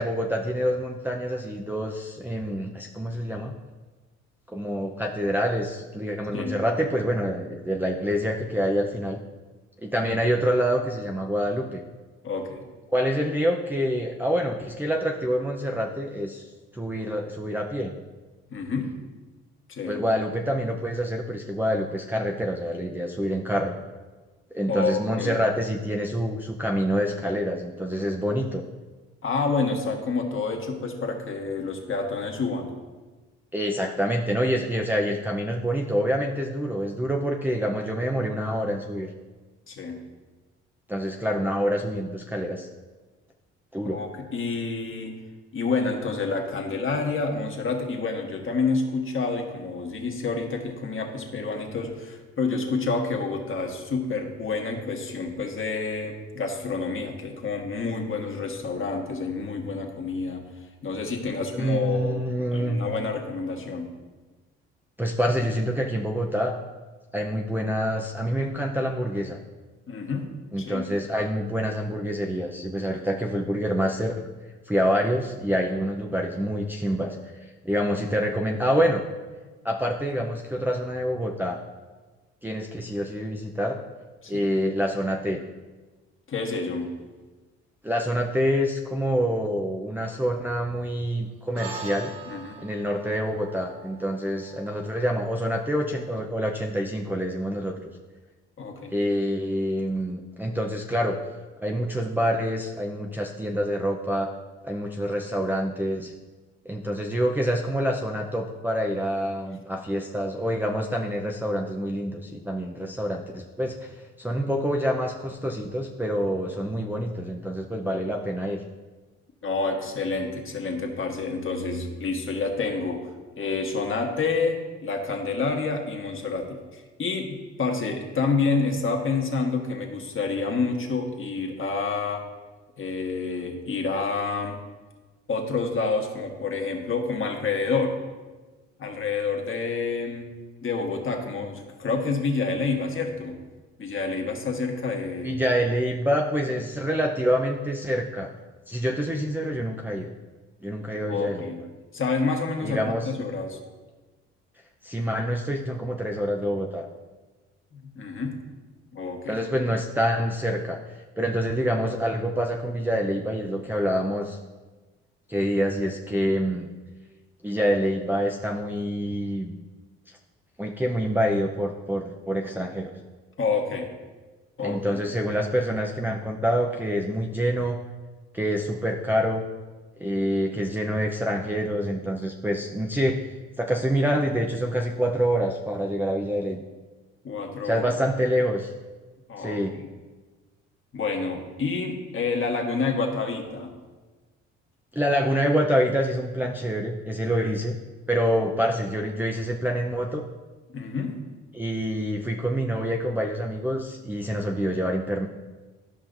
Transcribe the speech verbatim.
Bogotá tiene dos montañas así, dos, em, así, ¿cómo se llama? Como catedrales, digamos, Sí. Monserrate, pues bueno, de, de la iglesia que queda ahí al final. Y también hay otro al lado que se llama Guadalupe. Ok. ¿Cuál es el río? Que, ah, bueno, que es que el atractivo de Monserrate es subir, subir a pie. Ujú. Sí. Pues Guadalupe también lo puedes hacer, pero es que Guadalupe es carretera, o sea, la idea es subir en carro. Entonces Ok. Monserrate sí tiene su, su camino de escaleras, entonces es bonito. Ah, bueno, está como todo hecho pues para que los peatones suban. Exactamente, ¿no? Y es que, o sea, y el camino es bonito, obviamente es duro, es duro porque, digamos, yo me demoré una hora en subir. Sí. Entonces, claro, una hora subiendo escaleras, duro. Ok. Y, y bueno, entonces la Candelaria, Monserrate, y bueno, yo también he escuchado, y como vos dijiste ahorita que comía pues peruana y todo eso, pero yo he escuchado que Bogotá es súper buena en cuestión pues de gastronomía, que hay como muy buenos restaurantes, hay muy buena comida. No sé si tengas como alguna Mm, buena recomendación. pues, parce, yo siento que aquí en Bogotá hay muy buenas, a mí me encanta la hamburguesa, Ujú. Sí. entonces hay muy buenas hamburgueserías. Y pues ahorita que fue el Burger Master, fui a varios y hay unos lugares muy chimbas. Digamos, si te recomiendo, ah, bueno, aparte, digamos que otra zona de Bogotá tienes que sí o sí visitar, Sí. eh, la zona T. ¿Qué es ello? La zona T es como una zona muy comercial en el norte de Bogotá. Entonces, a nosotros le llamamos o zona T ochenta o, o la ochenta y cinco, le decimos nosotros. Ok. Eh, entonces, claro, hay muchos bares, hay muchas tiendas de ropa, hay muchos restaurantes. Entonces, yo digo que esa es como la zona top para ir a, a fiestas. O digamos, también hay restaurantes muy lindos y también restaurantes, pues, son un poco ya más costositos, pero son muy bonitos. Entonces, pues, vale la pena ir. No, excelente, excelente, parce. Entonces, listo, ya tengo eh, Sonate, La Candelaria y Monserrate. Y, parce, también estaba pensando que me gustaría mucho ir a, eh, ir a otros lados, como por ejemplo, como alrededor, alrededor de, de Bogotá, como creo que es Villa de Leyva, ¿cierto? Villa de Leyva está cerca de... Villa de Leyva, pues, es relativamente cerca. Si yo te soy sincero, yo nunca he ido. Yo nunca he ido a Villa de Ok. Leyva. ¿Sabes más o menos a cuántas Digamos, horas? si mal no estoy, son como tres horas de Bogotá. Ujú. Ok. Entonces, pues no es tan cerca. Pero entonces, digamos, algo pasa con Villa de Leyva y es lo que hablábamos qué días, y es que mm, Villa de Leyva está muy, muy, que muy invadido por, por, por extranjeros. Ok. Ok. Entonces, según las personas que me han contado, que es muy lleno, que es súper caro, eh, que es lleno de extranjeros. Entonces, pues, sí, hasta acá estoy mirando y de hecho son casi cuatro horas para llegar a Villa de Leyva. O Cuatro sea, es horas. bastante lejos. Ok. Sí. Bueno, y eh, la laguna de Guatavita. La laguna de Guatavita sí es un plan chévere, ese lo hice, pero parce, yo, yo hice ese plan en moto Ujú. y fui con mi novia y con varios amigos y se nos olvidó llevar internet.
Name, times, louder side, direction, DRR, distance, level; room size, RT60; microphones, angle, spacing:
voice 1, 0.0-3.5 4.5-9.2 9.8-11.8 12.9-16.4 16.7-18.0 19.9-23.7 24.5-28.6 33.5-39.1 40.9-42.7 43.7-44.0 61.5-62.8 65.0-66.6 67.1-69.4 70.5-74.2 74.7-77.2 77.6-79.0 79.6-81.6 82.4-83.8 84.3-85.4 87.8-92.1 92.6-97.8 98.9-101.2 101.6-104.3 104.6-106.1 106.6-118.6 145.2-148.3 148.7-150.1 150.6-151.6 152.6-153.1 154.8-156.9 159.3-160.8 161.2-164.4 165.3-166.7 167.4-169.5 170.6-172.9 174.6-177.8 178.3-179.4 180.0-183.3 183.6-186.6 187.6-188.7 189.4-189.8 194.9-197.8 198.1-200.2 201.5-205.3, equal, 5° right, -1 dB, 0.7 m, -26 dB
voice 2, 6.3-6.6 12.2-12.6 18.5-18.9 19.7-20.0 24.7-25.4 29.2-32.7 39.7-40.0 43.8-45.1 45.5-60.4 60.8-63.9 69.9-70.3 70.6-70.9 84.2-84.5 86.3-87.0 92.3-92.6 98.6-98.9 119.4-123.1 123.4-132.2 132.8-134.6 135.3-138.0 138.8-140.3 140.6-143.4 143.8-145.4 151.1-151.6 151.9-153.6 157.7-158.4 158.9-159.4 173.4-173.9 174.6-175.0 187.2-187.9 189.3-189.9 190.9-193.7 200.7-201.2, left 4 dB, 40° left, 1 dB, 1.5 m, -28 dB
sound 1, 91.6-96.2, right 4 dB, 60° right, 1.1 m, -43 dB
13.0 x 5.5 x 2.6 m, 1.3 s
hypercardioid pair, 60°, 32 cm